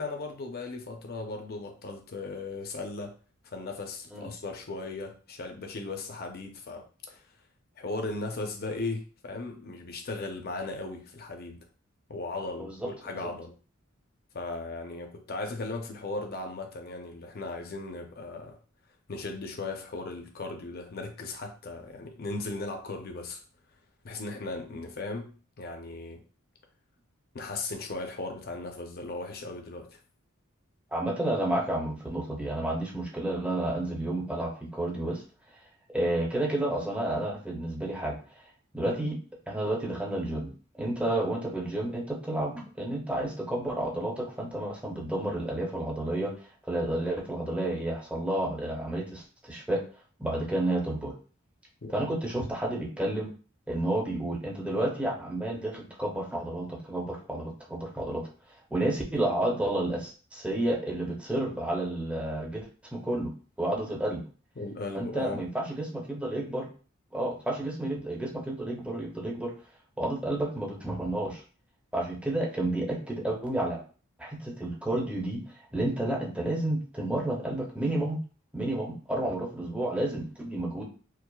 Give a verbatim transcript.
انا برضو بقالي فترة برضو بطلت آه، سلة، فالنفس مم. اتأثر شوية، شال- بشيل بس حديد، فحوار النفس ده ايه فاهم مش بيشتغل معانا قوي في الحديد، هو عضل كل بالظبط حاجة بالظبط. عضل. فيعني كنت عايز اكلمك في الحوار ده عامة، يعني اللي احنا عايزين نبقى نشد شوية في حوار الكارديو ده، نركز حتى يعني ننزل نلعب كارديو بس، بحيث ان احنا نفهم يعني نحسن شوية الحوار بتاع النفس ده اللي هو وحش قوي دلوقتي. عامة أنا معاك يا عم في النقطة دي، أنا ما عنديش مشكلة إن أنا أنزل يوم ألعب فيه كارديو بس. آه، كده كده أصلا أنا أنا بالنسبة لي حاجة. دلوقتي إحنا دلوقتي دخلنا الجيم، أنت وأنت في الجيم أنت بتلعب إن أنت عايز تكبر عضلاتك، فأنت مثلا بتدمر الألياف العضلية، فالألياف العضلية يحصل لها عملية استشفاء، وبعد كده إن هي تكبر. فانا كنت شفت حد بيتكلم ان هو بيقول انت دلوقتي عمال داخل تكبر في عضلاتك، تكبر في عضلاتك، تكبر في عضلاتك، وناسي العضله الاساسيه اللي بتصرف على الجسم كله، وعضله القلب. القلب فانت ما اه. ينفعش جسمك يفضل يكبر. اه ما ينفعش جسم يفضل جسمك يفضل يكبر يفضل يكبر، وعضله قلبك ما بتمرناش. فعشان كده كان بيأكد قوي على حته الكارديو دي، اللي انت لا انت لازم تمرن قلبك مينيموم، مينيموم اربع مرات في الاسبوع، لازم تدي مجهود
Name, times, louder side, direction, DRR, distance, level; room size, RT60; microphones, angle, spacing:
voice 1, 0.0-3.1 3.4-7.2 7.8-11.6 12.1-13.5 14.3-18.6 19.1-23.4 24.0-25.3 25.6-26.2 27.3-30.0 51.8-52.1 64.6-65.4, left 3 dB, 45° left, 3 dB, 0.6 m, -37 dB
voice 2, 30.9-35.2 35.9-38.2 38.7-39.2 39.5-46.3 46.7-49.8 50.2-51.1 51.9-53.3 53.7-58.2 58.7-63.3 63.6-64.2 64.9-66.7 67.1-69.5 70.0-71.4 71.9-73.8 74.2-75.4 75.7-78.2 78.5-80.8, right 1 dB, 5° right, -1 dB, 0.6 m, -31 dB
4.6 x 2.0 x 2.3 m, 0.38 s
head